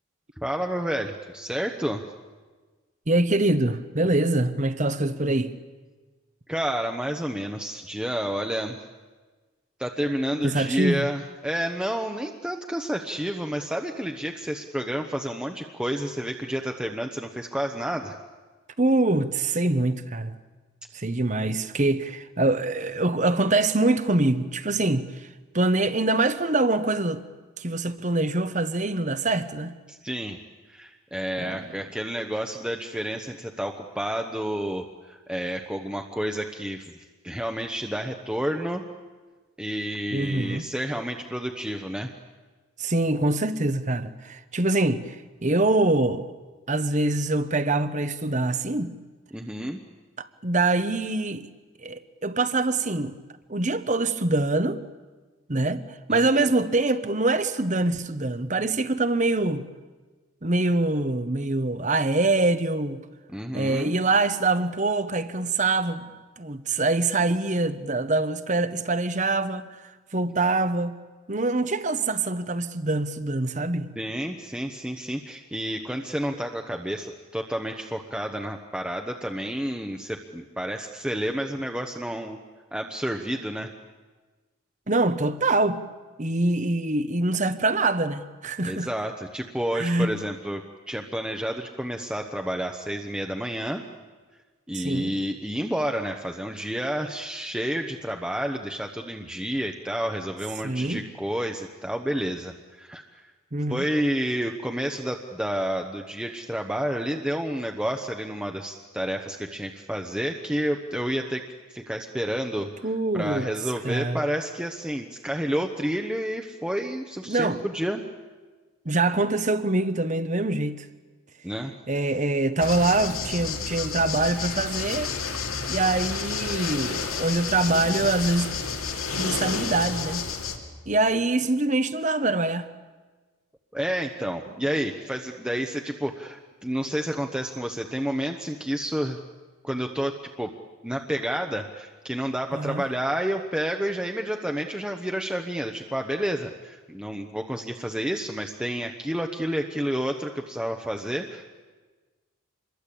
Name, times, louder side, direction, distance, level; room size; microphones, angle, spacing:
voice 1, 0.4-2.1 6.5-8.8 9.8-18.2 29.9-30.4 30.7-37.0 37.2-38.8 39.6-42.1 49.3-49.8 56.1-56.5 63.3-63.9 74.0-82.4 82.7-83.7 88.6-93.8 94.7-103.2 103.7-112.7 113.1-118.0 121.4-121.7 133.7-139.2 139.6-140.5 140.8-151.5, equal, 5° right, 1.0 m, -30 dB
voice 2, 3.1-5.5 10.4-11.0 18.8-20.4 20.9-25.3 25.5-27.2 27.6-29.8 31.4-31.7 40.1-40.7 42.8-45.2 45.4-46.3 46.7-49.0 50.2-51.5 51.8-53.2 53.5-54.8 55.5-59.7 60.4-63.0 63.5-66.1 66.4-70.9 71.3-73.9 84.9-85.8 86.2-88.9 89.7-90.1 94.7-95.1 100.6-101.0 103.5-103.9 112.8-113.5 113.8-114.2 117.3-117.6 118.8-120.9 121.9-125.1 125.7-128.6 129.1-130.3 130.9-132.7 142.5-142.8, right 2 dB, 35° right, 1.0 m, -24 dB
sound 1, 122.6-130.6, left 5 dB, 80° left, 2.9 m, -30 dB
27.0 x 22.0 x 8.5 m
head